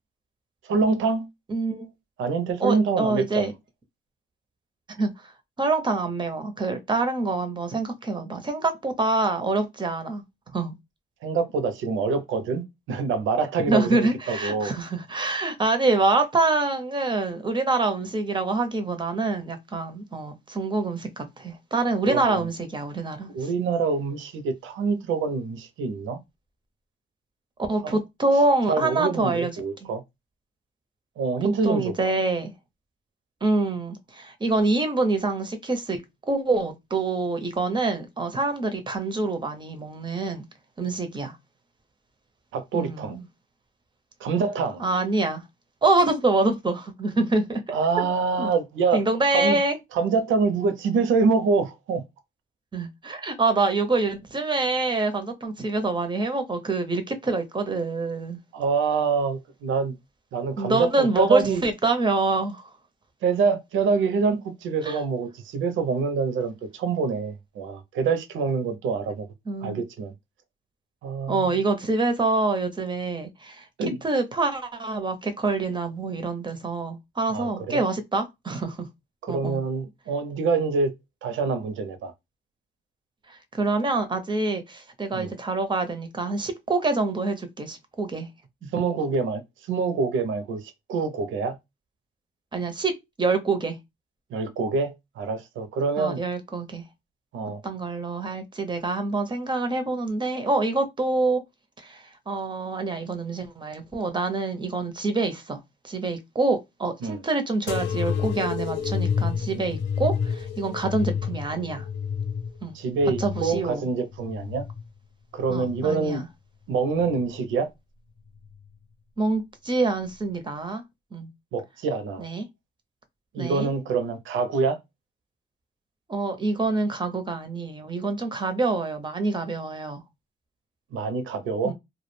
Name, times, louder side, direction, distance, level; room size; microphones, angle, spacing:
voice 1, 0.6-1.3 2.2-3.5 11.2-14.7 22.1-22.5 23.3-26.2 27.8-28.0 28.7-30.0 31.2-32.1 42.5-43.2 44.2-44.8 47.7-49.0 49.3-49.6 49.9-52.0 58.5-60.0 60.3-61.7 63.2-69.3 69.6-70.1 71.0-71.5 73.8-74.0 77.3-77.8 79.2-80.9 81.2-82.1 85.1-85.3 88.7-89.4 89.7-91.6 94.3-96.2 97.3-97.6 107.0-107.2 109.6-109.7 112.7-114.6 115.3-116.2 116.7-117.7 121.5-122.2 123.3-124.8 130.9-131.7, right 4 dB, 75° right, 0.5 m, -25 dB
voice 2, 1.5-1.9 2.6-3.5 4.9-5.3 5.6-10.2 10.5-10.7 13.7-23.3 27.7-29.5 29.8-29.9 31.6-32.5 33.4-36.0 36.3-40.5 40.8-41.4 42.7-43.2 44.8-45.4 45.8-47.6 48.4-48.5 48.9-49.8 52.7-58.4 60.6-62.6 64.8-65.0 69.5-69.8 71.3-73.6 74.0-78.9 79.3-79.6 83.3-88.3 88.6-88.7 92.5-93.8 96.0-96.8 97.6-101.4 101.8-105.6 105.8-111.9 112.6-112.7 113.2-113.9 115.5-116.3 119.2-120.8 121.1-121.3 122.2-122.5 123.4-123.7 126.1-130.0 131.6-131.7, right 3 dB, 25° right, 0.5 m, -26 dB
sound 1, 107.7-114.9 115.4-116.2 116.9-117.5 118.4-118.5, left 7 dB, 65° left, 0.7 m, -30 dB
2.2 x 2.1 x 3.1 m
cardioid pair, 90°, 20 cm